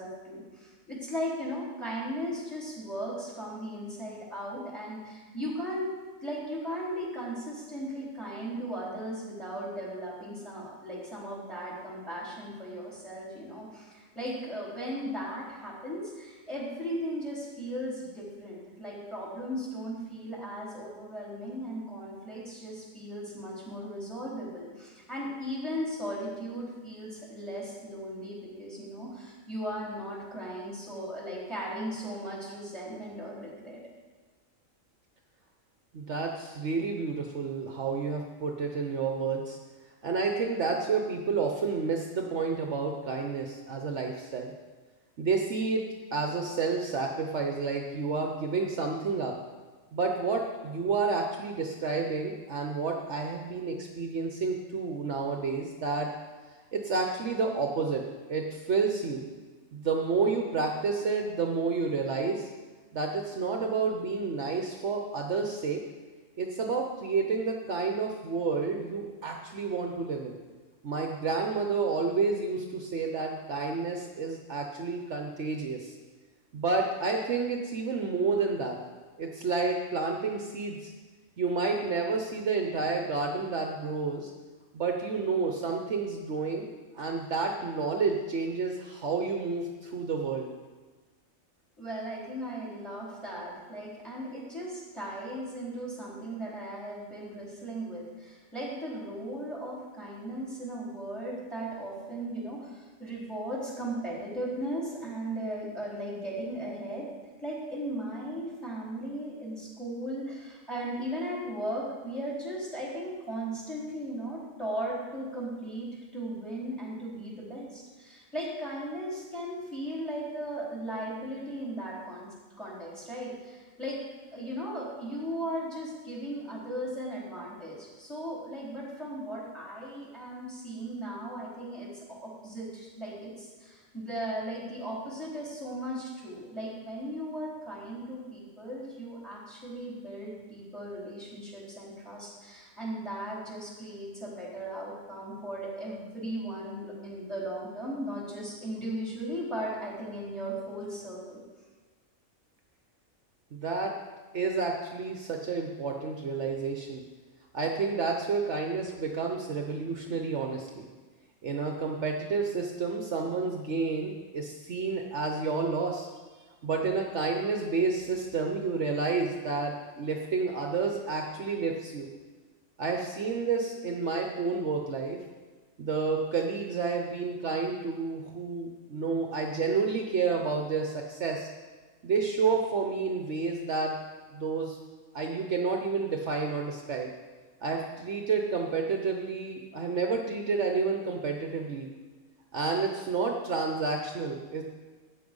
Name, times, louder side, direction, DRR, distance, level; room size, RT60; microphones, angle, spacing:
voice 1, 0.0-5.9 6.2-33.8 91.8-107.1 107.4-122.3 122.6-124.0 124.3-151.4, equal, ahead, -5 dB, 4.1 m, -37 dB
voice 2, 35.9-39.6 40.0-44.5 45.2-45.8 46.1-49.3 49.9-56.1 56.7-58.0 58.3-59.3 59.7-62.5 62.9-65.8 66.4-70.4 70.8-76.0 76.5-78.8 79.2-80.9 81.4-84.3 84.7-86.7 86.9-90.5 153.5-153.9 154.3-157.0 157.5-160.9 161.4-166.1 166.6-172.1 172.8-175.2 175.8-181.5 182.0-183.9 184.3-184.8 185.1-187.1 187.6-191.9 192.5-194.6, right 4 dB, 60° right, 2 dB, 1.2 m, -30 dB
13.0 x 8.7 x 5.4 m, 1.3 s
omnidirectional pair, 1.4 m